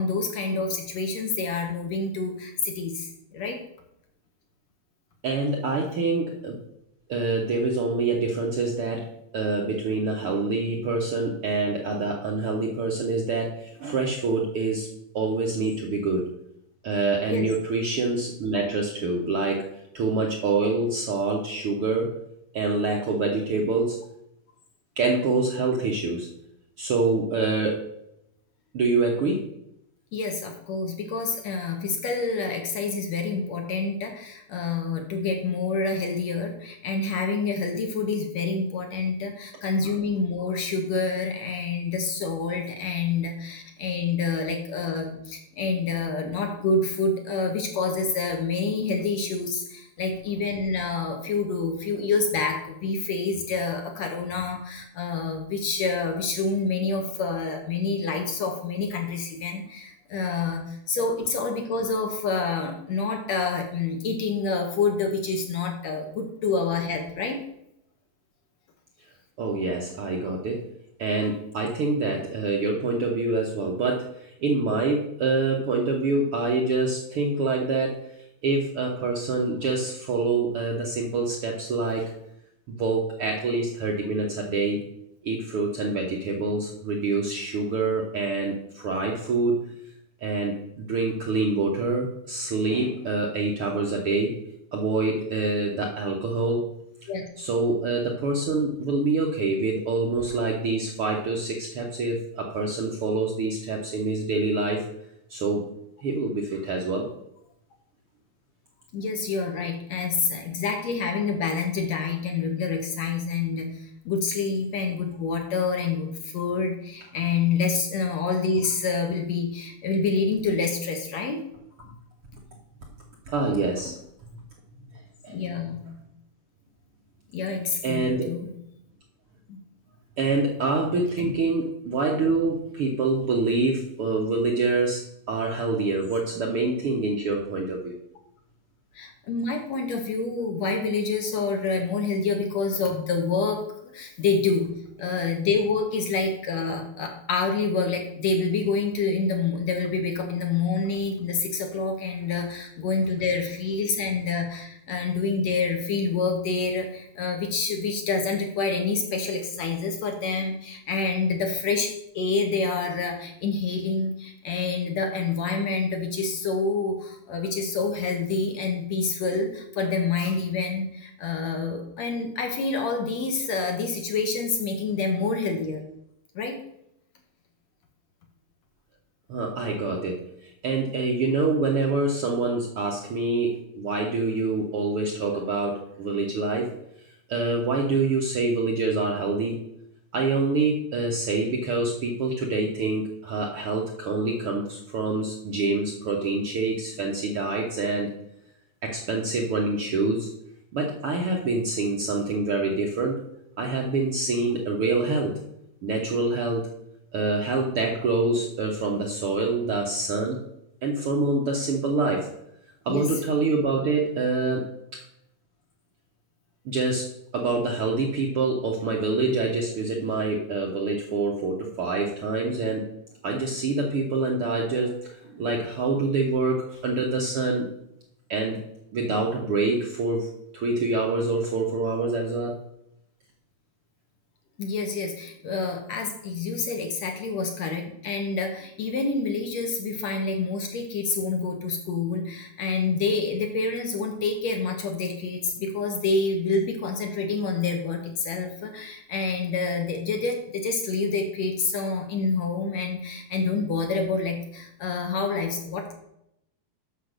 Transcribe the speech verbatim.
those kind of situations they are moving to cities, right? And I think uh, there is only a difference is that uh, between a healthy person and other unhealthy person is that fresh food is always need to be good, uh, and Yes. nutritions matters too, like too much oil, salt, sugar, and lack of vegetables can cause health issues. So uh, do you agree? Yes, of course, because uh, physical uh, exercise is very important uh, to get more uh, healthier, and having a healthy food is very important. Consuming more sugar and salt and and uh, like uh, and uh, not good food, uh, which causes uh, many healthy issues. Like even uh, few few years back, we faced uh, a corona, uh, which uh, which ruined many of uh, many lives of many countries even. Uh, so it's all because of uh, not uh, mm, eating uh, food which is not uh, good to our health, right? Oh, yes, I got it. And I think that uh, your point of view as well. But in my uh, point of view, I just think like that if a person just follow uh, the simple steps like walk at least thirty minutes a day, eat fruits and vegetables, reduce sugar and fried food, and drink clean water, sleep uh, eight hours a day, avoid uh, the alcohol, Yes. so uh, the person will be okay with almost like these five to six steps. If a person follows these steps in his daily life, so he will be fit as well. Yes, you're right. As exactly having a balanced diet and regular exercise and good sleep and good water and good food and less, uh, all these uh, will be will be leading to less stress, right? Ah, yes. Yeah, yeah, it's great And too. and I've been thinking, why do people believe uh, villagers are healthier? What's the main thing in your point of view? My point of view, why villages are uh, more healthier because of the work they do. Uh, their work is like uh, uh, hourly work. Like they will be going to in the mo- they will be wake up in the morning, in the six o'clock, and uh, going to their fields and uh, and doing their field work there, uh, which which doesn't require any special exercises for them. And the fresh air they are uh, inhaling, and the environment which is so uh, which is so healthy and peaceful for the mind even. Uh, and I feel all these uh, these situations making them more healthier, right? Uh, I got it. And uh, you know, whenever someone's asked me, why do you always talk about village life? Uh, why do you say villagers are healthy? I only uh, say because people today think uh, health only comes from gyms, protein shakes, fancy diets, and expensive running shoes. But I have been seeing something very different. I have been seeing a real health, natural health, uh, health that grows uh, from the soil, the sun, and from all the simple life. I want to Yes. tell you about it. Uh, just about the healthy people of my village. I just visit my uh, village for four to five times, and I just see the people, and I just like how do they work under the sun and without a break for three three hours or four four hours as well. Yes, yes. Uh, as you said, exactly was correct. And uh, even in villages, we find like mostly kids won't go to school, and they the parents won't take care much of their kids because they will be concentrating on their work itself, and uh, they, they, just, they just leave their kids uh, in home and and don't bother about like uh, how lives what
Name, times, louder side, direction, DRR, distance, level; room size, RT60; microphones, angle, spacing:
voice 1, 0.0-3.6 17.3-17.5 30.1-67.4 70.2-70.3 97.1-97.2 108.9-121.4 123.9-124.0 125.3-125.8 127.3-128.5 129.5-129.6 131.2-131.3 138.9-143.6 143.9-144.7 145.0-175.8 176.4-176.6 212.9-213.1 234.6-255.9, left 4 dB, 65° left, 4 dB, 2.1 m, -27 dB
voice 2, 5.2-6.6 7.1-14.9 15.1-16.2 16.8-19.7 19.9-22.1 22.5-24.0 25.0-26.3 26.8-27.9 28.7-29.5 69.4-70.7 71.0-78.0 78.4-82.1 82.7-84.8 85.2-89.7 90.2-94.4 94.7-96.7 97.4-104.9 105.3-105.7 106.0-107.1 123.3-123.9 125.2-125.4 127.8-128.3 130.2-135.0 135.3-137.9 179.3-186.7 187.3-189.6 190.1-198.1 198.8-200.3 200.7-203.2 203.6-205.4 205.8-206.7 207.1-210.4 210.8-212.3 212.8-214.7 216.6-217.1 217.3-222.8 223.2-227.7 228.3-228.6 228.9-230.3 230.5-232.6, right 3 dB, 60° right, 0 dB, 1.5 m, -26 dB
8.1 x 6.1 x 6.6 m, 0.78 s
omnidirectional pair, 3.8 m